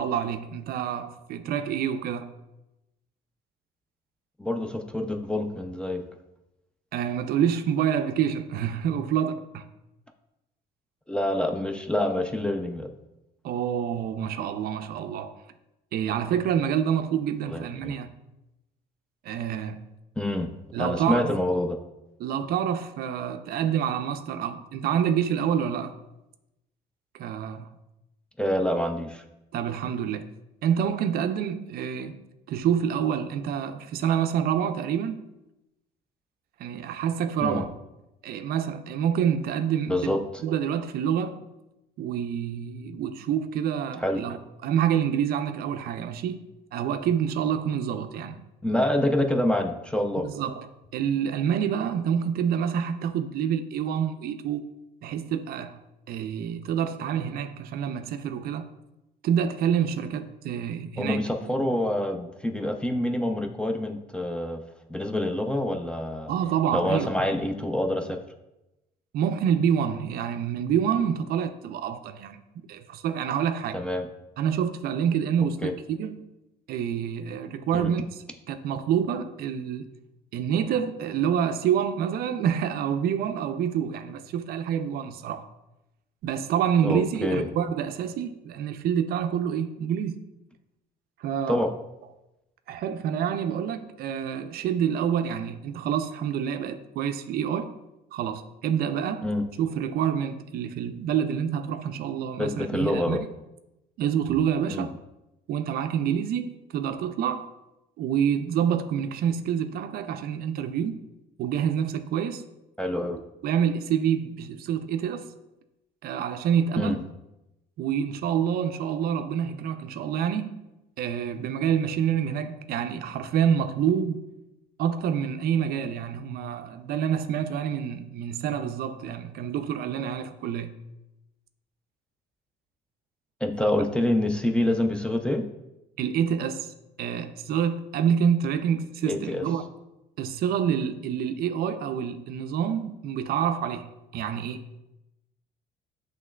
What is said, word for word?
الله عليك، انت في تراك ايه وكده؟ برضه سوفت وير ديفلوبمنت زيك. آه ما تقوليش موبايل ابلكيشن وفلاتر. لا لا مش لا ماشين ليرنينج لا. اوه ما شاء الله ما شاء الله. إيه على فكرة المجال ده مطلوب جدا الله في يخليك. ألمانيا. آه امم لو انا سمعت تعرف الموضوع ده. لو تعرف آه تقدم على ماستر، او انت عندك جيش الاول ولا لا؟ ك آه لا ما عنديش. طب الحمد لله. انت ممكن تقدم، آه تشوف الاول انت في سنة مثلا رابعة تقريبا، يعني حاسك في امم رابعة. آه مثلا ممكن تقدم دل- بالظبط. تبدأ دلوقتي في اللغة و... وتشوف كده. حلو. لو اهم حاجة الانجليزي عندك اول حاجة ماشي، هو اكيد ان شاء الله يكون متظبط يعني. ما ده كده كده معانا ان شاء الله. بالظبط. الالماني بقى انت ممكن تبدا مثلا حتى تاخد ليفل إيه وان و إيه تو، بحيث تبقى آه، تقدر تتعامل هناك عشان لما تسافر وكده تبدا تكلم الشركات آه، هما هناك. بيصفروا آه، في بيبقى في مينيمم ريكويرمنت بالنسبة للغة، ولا اه لو طبعا أنا مثلا ايوه. معايا ال إيه تو اقدر اسافر؟ ممكن البي واحد، يعني من بي واحد انت طالع تبقى افضل يعني. فرصتك، يعني هقول لك حاجه. تمام. انا شفت في لينكد ان اوكي. وسناب كتير امم ريكويرمنتس كانت مطلوبه، النيتف اللي هو سي واحد مثلا او بي واحد او بي تو يعني، بس شفت اقل حاجه بي واحد الصراحه. بس طبعا الانجليزي اوكي. الريكويرد ده اساسي، لان الفيلد بتاعنا كله ايه انجليزي. فحلو. طبعا. فانا يعني بقول لك آه، شد الاول، يعني انت خلاص الحمد لله بقت كويس في الاي اي، خلاص ابدا بقى امم شوف الريكويرمنت اللي في البلد اللي انت هتروح ان شاء الله في مثلا ال- في فيها اللغة الماني. بقى. اظبط اللغه يا باشا، امم وانت معاك انجليزي تقدر تطلع وتظبط الكوميونيكيشن سكيلز بتاعتك عشان الانترفيو، وتجهز نفسك كويس، حلو قوي. واعمل سي في بصيغه اي تي اس علشان يتقبل. امم وان شاء الله ان شاء الله ربنا هيكرمك ان شاء الله يعني. آه، بمجال الماشين ليرنينج هناك يعني حرفيا مطلوب اكتر من اي مجال يعني. هما ده اللي انا سمعته يعني من من سنه بالظبط يعني، كان دكتور قال لنا يعني في الكليه. انت قلت لي ان السي في لازم بصيغة ايه؟ الاي تي اس صيغه ابلكنت تراكنج سيستم، اللي هو اي تي اس. الصيغه اللي اللي الاي اي او النظام بيتعرف عليها يعني ايه.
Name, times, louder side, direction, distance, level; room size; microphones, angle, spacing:
voice 1, 0.0-2.3 6.9-9.7 13.4-15.3 15.9-18.1 19.2-19.8 20.7-21.4 22.2-25.9 27.1-27.7 29.5-30.3 30.6-32.2 32.5-35.2 36.6-37.7 38.2-40.2 40.4-41.4 42.0-46.4 46.7-48.4 50.2-50.7 50.9-54.7 55.0-55.8 56.1-58.7 59.2-61.5 66.3-67.1 69.1-72.4 72.7-73.8 74.4-76.2 76.7-78.2 78.5-79.9 80.3-85.4 86.2-90.2 91.2-91.6 92.7-97.7 98.1-99.3 99.6-103.2 104.0-104.9 105.5-107.5 108.0-110.9 111.4-112.5 113.4-115.3 116.0-117.0 117.8-120.5 121.0-124.2 124.8-130.7 136.0-136.7 137.0-139.6 140.2-144.7, right 8 dB, 65° right, 0.4 m, -27 dB
voice 2, 4.4-6.0 11.1-12.9 17.4-17.9 20.2-20.5 20.8-21.8 28.4-29.2 37.4-37.7 39.9-40.2 44.0-44.2 48.6-50.3 61.0-64.6 64.9-66.3 66.7-68.2 73.7-74.1 75.6-75.7 77.7-77.9 86.8-87.5 91.5-91.7 99.2-99.4 102.4-103.2 104.7-104.9 112.8-113.2 116.8-117.0 133.4-135.4 139.0-139.4, left 1 dB, 5° left, 0.4 m, -26 dB
7.5 x 3.1 x 2.2 m
cardioid pair, 110°, 17 cm